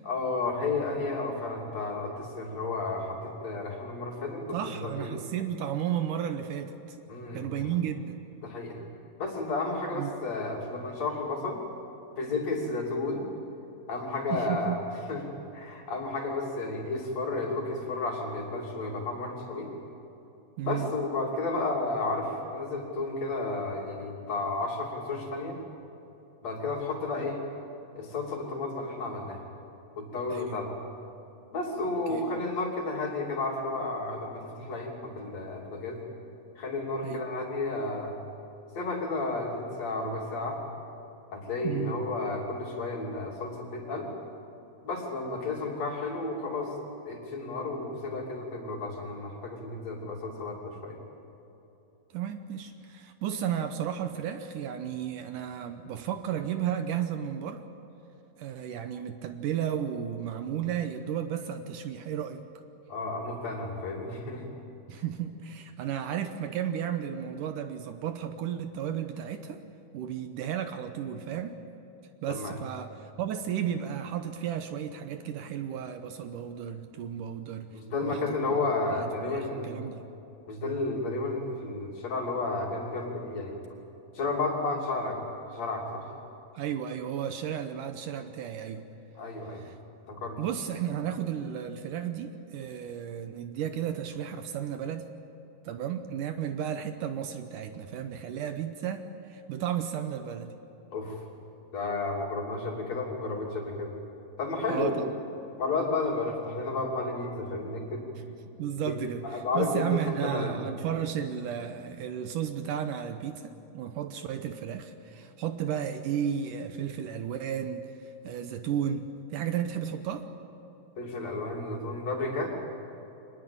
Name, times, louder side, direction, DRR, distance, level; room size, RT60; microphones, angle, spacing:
voice 1, 0.0-5.2 7.1-7.7 8.4-8.8 9.2-11.6 12.2-13.3 13.9-14.8 15.1-15.2 15.5-19.7 20.6-25.6 26.4-27.4 28.0-29.4 30.0-30.7 31.5-36.0 36.6-38.2 38.8-40.6 41.3-44.1 44.8-46.7 47.1-51.0 62.9-64.5 72.3-72.5 77.7-79.7 80.5-83.6 84.2-85.2 85.5-86.1 89.2-89.6 90.1-90.4 100.9-101.1 101.7-103.9 104.4-104.9 105.6-108.1 108.9-109.0 109.2-110.6 121.0-122.5, left 3 dB, 45° left, 0 dB, 3.9 m, -32 dB
voice 2, 4.5-7.0 7.3-8.2 9.9-10.1 14.3-14.8 20.6-21.0 27.2-27.3 30.3-30.6 32.1-32.4 37.0-37.3 41.6-42.0 52.1-57.6 58.4-62.4 64.9-69.6 69.9-71.6 72.2-77.7 78.0-78.6 78.9-80.0 86.6-88.9 89.5-89.7 90.4-95.1 95.6-100.5 104.7-105.1 108.6-120.3, right 9 dB, 70° right, 8 dB, 2.2 m, -33 dB
24.0 x 20.5 x 8.7 m, 3.0 s
omnidirectional pair, 4.3 m